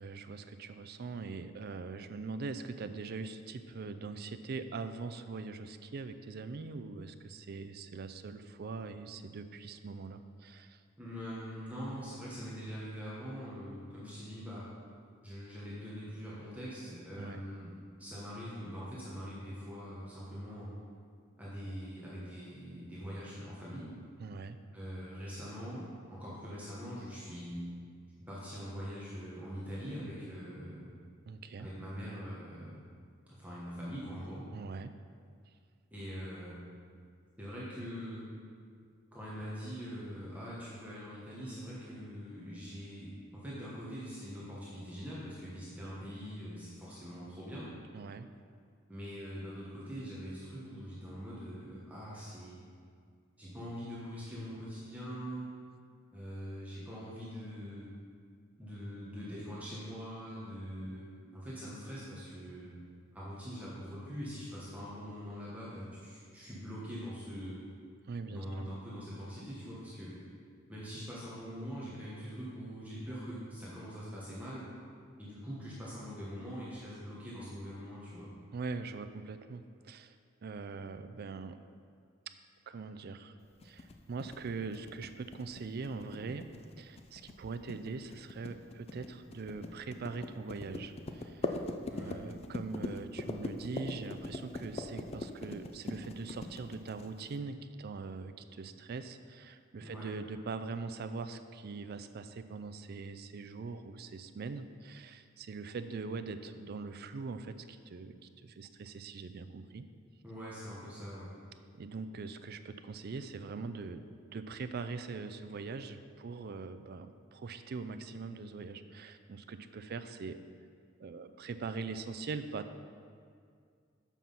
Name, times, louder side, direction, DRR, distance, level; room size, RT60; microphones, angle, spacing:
voice 1, 0.0-10.8 17.2-17.4 24.2-24.6 31.2-31.7 34.5-34.9 47.9-48.3 68.1-68.7 78.5-80.2 80.4-81.6 82.7-83.3 83.6-86.5 86.8-91.6 92.0-109.8 111.7-120.4 121.0-122.7, right 4 dB, 50° right, 10 dB, 0.4 m, -42 dB
voice 2, 11.0-14.7 15.2-20.7 21.4-23.9 24.7-27.7 28.2-30.9 31.6-32.9 33.3-34.5 35.9-36.6 37.4-38.2 39.1-47.7 48.9-52.6 53.4-55.5 56.1-57.9 58.6-62.8 63.1-67.6 68.3-70.2 70.7-74.7 75.2-78.3 91.9-92.2 99.8-100.1 110.2-111.3, equal, 10° right, -8 dB, 1.3 m, -43 dB
sound 1, 83.6-97.3, left 2 dB, 30° left, 0.4 m, -41 dB
7.3 x 5.9 x 5.6 m, 2.2 s
head